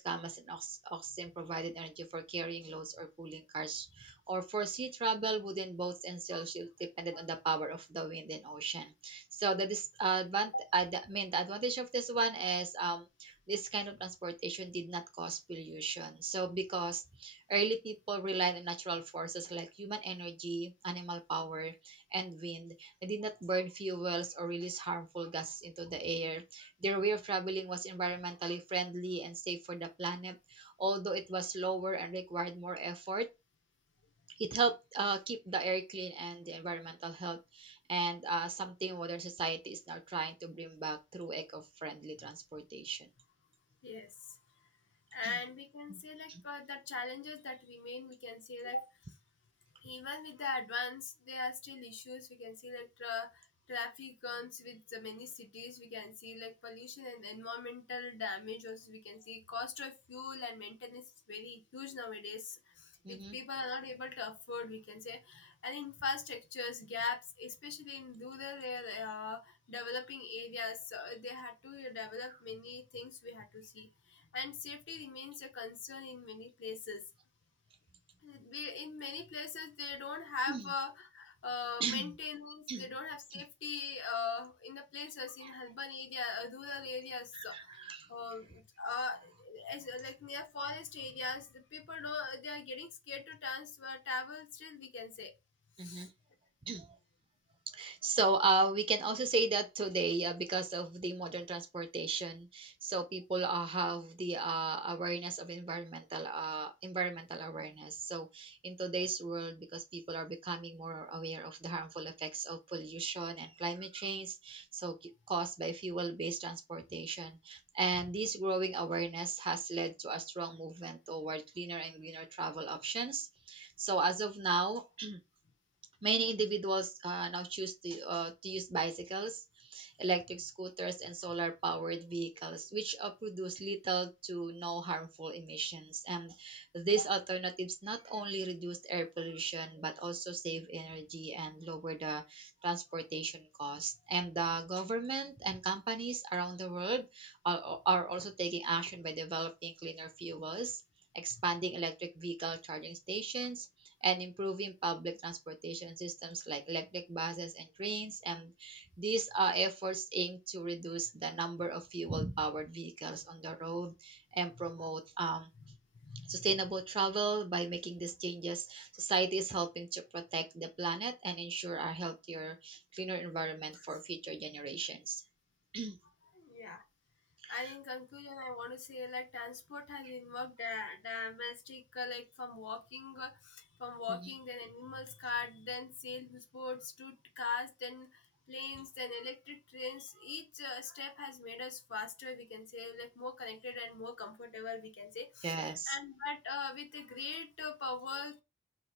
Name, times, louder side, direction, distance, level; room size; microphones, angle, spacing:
voice 1, 0.0-6.7 7.0-33.3 34.4-43.1 45.2-45.3 45.9-46.0 46.3-46.4 63.0-63.4 80.5-80.7 81.8-82.1 82.7-82.8 85.4-85.5 87.3-88.1 95.8-96.1 96.6-97.0 97.7-125.2 126.0-150.8 151.1-153.7 154.0-165.5 166.3-175.2 175.7-176.0 177.4-177.7 184.1-184.3 195.4-195.9, right 3 dB, 30° right, 0.4 m, -36 dB
voice 2, 45.1-48.9 49.8-77.0 78.2-87.8 88.1-95.3 95.8-96.1 166.0-166.4 176.4-176.8 177.5-188.2 188.5-198.4, left 4 dB, 70° left, 0.7 m, -41 dB
3.0 x 2.4 x 4.2 m
head